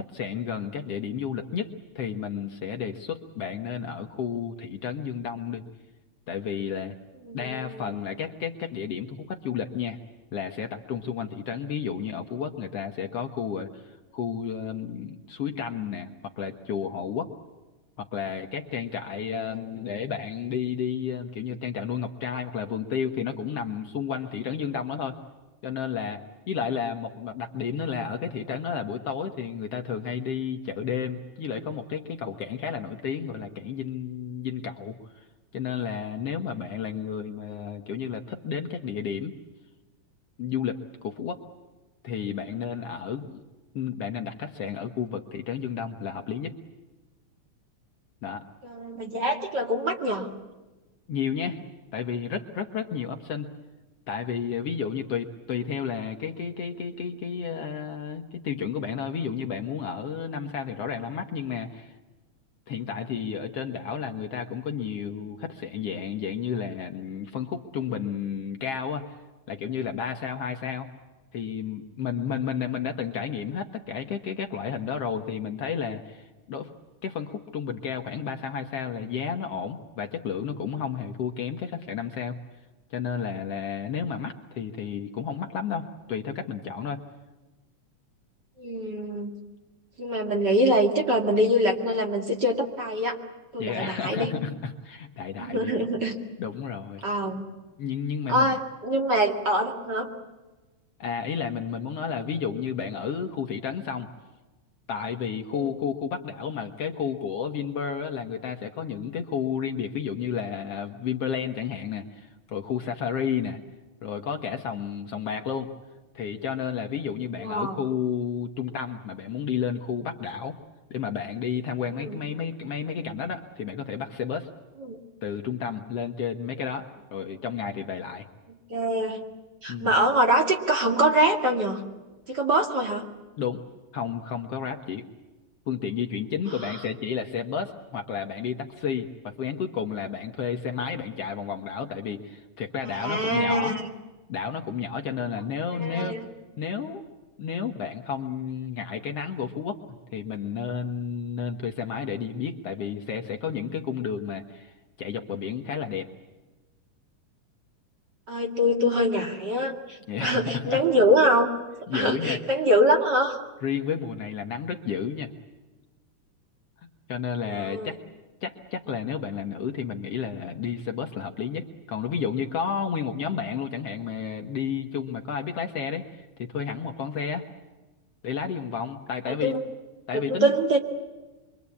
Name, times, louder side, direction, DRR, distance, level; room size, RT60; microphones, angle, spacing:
voice 1, 0.0-5.6 6.3-7.0 7.3-10.0 10.3-16.1 16.4-17.3 18.0-25.2 25.6-26.2 26.5-35.2 35.5-39.4 40.4-41.5 42.0-43.4 43.7-46.6 48.2-48.4 51.1-51.7 51.9-53.5 54.1-62.0 62.7-69.2 69.5-70.9 71.3-76.7 77.0-82.4 82.9-87.0 93.6-95.9 96.4-97.2 97.8-98.5 101.0-104.1 104.9-113.6 114.0-115.7 116.1-120.5 120.9-124.5 125.2-126.9 127.1-128.3 129.7-129.9 133.4-133.7 133.9-135.0 135.7-143.8 144.3-146.2 146.6-147.0 147.4-149.8 150.1-156.1 160.1-160.8 161.9-162.4 163.6-165.3 167.1-168.0 168.4-177.5 178.2-179.6 180.1-180.5, left 7 dB, 60° left, 5 dB, 2.0 m, -32 dB
voice 2, 7.3-7.8 48.6-50.3 88.6-89.3 90.0-93.2 93.5-94.3 95.4-96.1 97.0-97.4 98.3-100.1 117.4-117.8 122.0-122.2 124.9-125.0 128.7-129.2 129.6-131.8 132.3-133.0 143.0-143.8 145.8-146.3 158.3-161.5 161.9-163.4 167.4-167.9 179.4-179.6 180.1-180.8, equal, 35° right, 3 dB, 2.5 m, -24 dB
27.0 x 23.5 x 8.4 m, 1.2 s
omnidirectional pair, 3.5 m